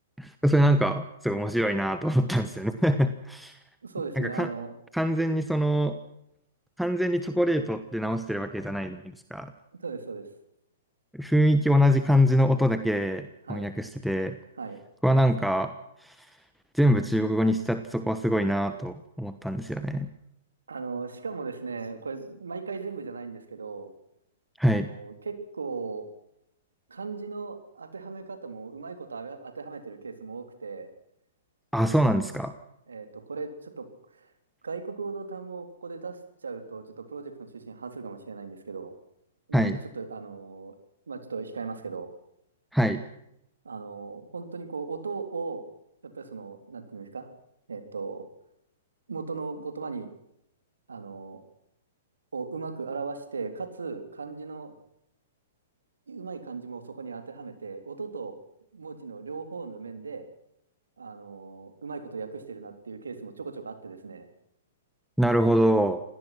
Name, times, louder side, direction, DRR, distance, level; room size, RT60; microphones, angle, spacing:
voice 1, 0.2-3.5 4.2-4.5 4.9-6.0 6.8-9.0 9.3-9.5 11.1-14.4 15.0-15.7 16.0-16.3 16.7-20.1 24.6-24.9 31.7-32.5 39.5-39.8 42.7-43.0 65.2-66.0, equal, ahead, 9 dB, 1.2 m, -24 dB
voice 2, 3.8-4.7 9.8-10.3 13.5-13.7 14.6-14.8 20.7-23.9 24.7-26.1 26.9-30.9 32.9-33.9 34.1-34.3 34.6-38.9 39.5-40.7 41.1-42.1 43.6-45.6 46.0-47.3 47.7-48.3 49.1-50.1 50.9-51.4 52.3-54.7 56.1-58.4 58.7-60.2 61.0-64.3, right 4 dB, 85° right, 7 dB, 3.8 m, -37 dB
26.0 x 18.0 x 6.1 m, 0.78 s
hypercardioid pair, 120°, 0 cm